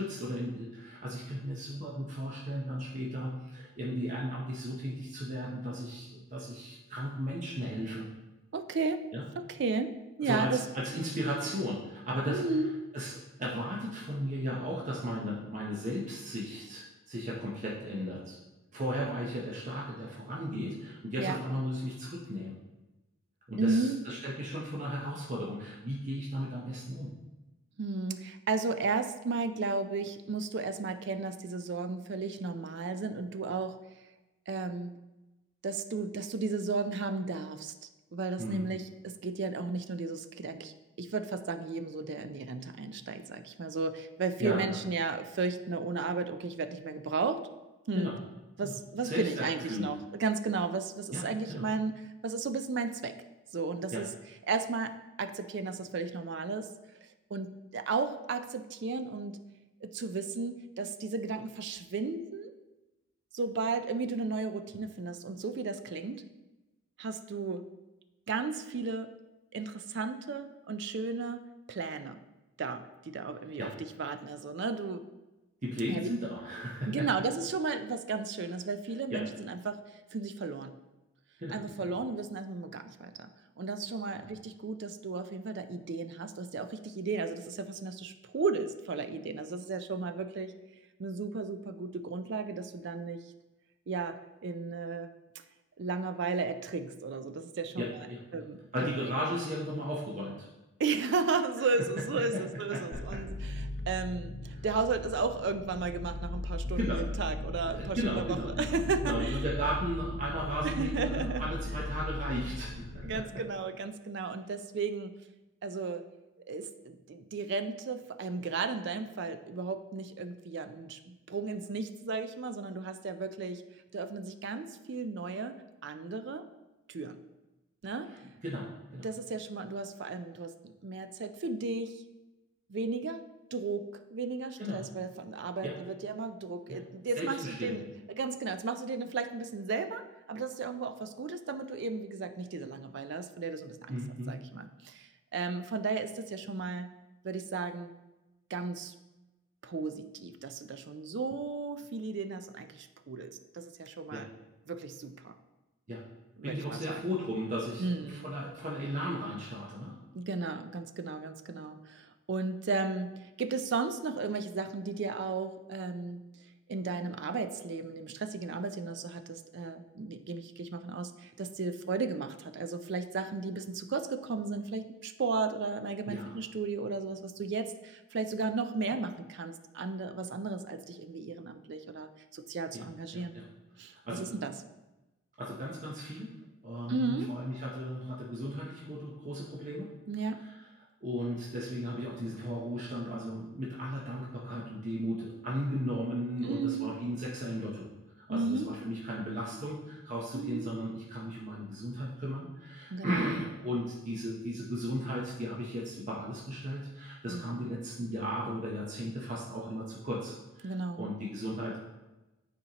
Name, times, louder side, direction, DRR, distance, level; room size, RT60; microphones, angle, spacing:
voice 1, 0.0-8.1 9.1-9.2 10.2-12.4 12.9-18.4 18.7-22.6 23.5-27.1 38.4-38.7 44.4-44.8 47.9-48.2 48.6-48.7 49.0-49.9 51.1-51.6 53.9-54.0 73.6-73.7 75.6-77.1 79.1-79.2 81.4-81.6 84.2-84.3 97.8-98.3 98.7-100.5 102.3-102.4 102.7-103.2 106.6-107.0 107.7-108.7 109.0-113.2 128.1-128.2 128.4-129.1 134.6-134.9 135.6-135.7 136.7-136.8 137.2-137.8 143.9-144.4 154.1-154.3 155.9-156.0 156.4-160.0 176.1-176.4 182.7-182.8 183.1-183.5 183.9-184.3 185.4-186.3 186.6-189.9 190.3-190.6 191.0-197.9 198.3-211.8, equal, 40° right, -3 dB, 0.8 m, -36 dB
voice 2, 8.5-9.0 9.5-10.6 12.3-12.7 21.2-21.4 23.6-24.0 27.8-33.8 34.5-34.9 35.6-37.7 38.1-47.4 47.9-48.1 48.6-53.2 53.5-54.1 54.5-56.7 57.3-59.4 59.8-62.5 63.3-66.2 67.0-67.7 68.3-69.1 69.5-71.4 71.7-72.2 72.6-75.0 75.9-76.1 76.9-80.7 81.5-83.3 83.6-90.5 91.0-93.2 93.9-95.1 95.8-97.9 98.3-98.6 100.8-109.4 110.6-111.4 113.0-115.1 115.6-116.0 116.5-123.6 123.9-125.5 125.8-126.5 126.9-127.2 127.8-128.1 129.0-130.5 130.8-131.9 132.7-133.2 133.5-137.8 138.1-144.0 144.3-146.9 147.2-147.9 148.5-148.9 149.6-154.3 154.7-155.3 156.4-157.0 157.8-158.2 160.1-166.2 166.7-183.3 183.8-184.5 186.9-187.3 190.1-190.4 196.4-196.9 198.3-198.7 200.3-200.7 202.9-203.2 207.3-207.7 210.6-211.1, right 4 dB, 55° right, 10 dB, 0.4 m, -34 dB
sound 1, 102.9-113.2, left 2 dB, 65° left, 0.5 m, -38 dB
9.5 x 4.4 x 2.9 m, 1.0 s
head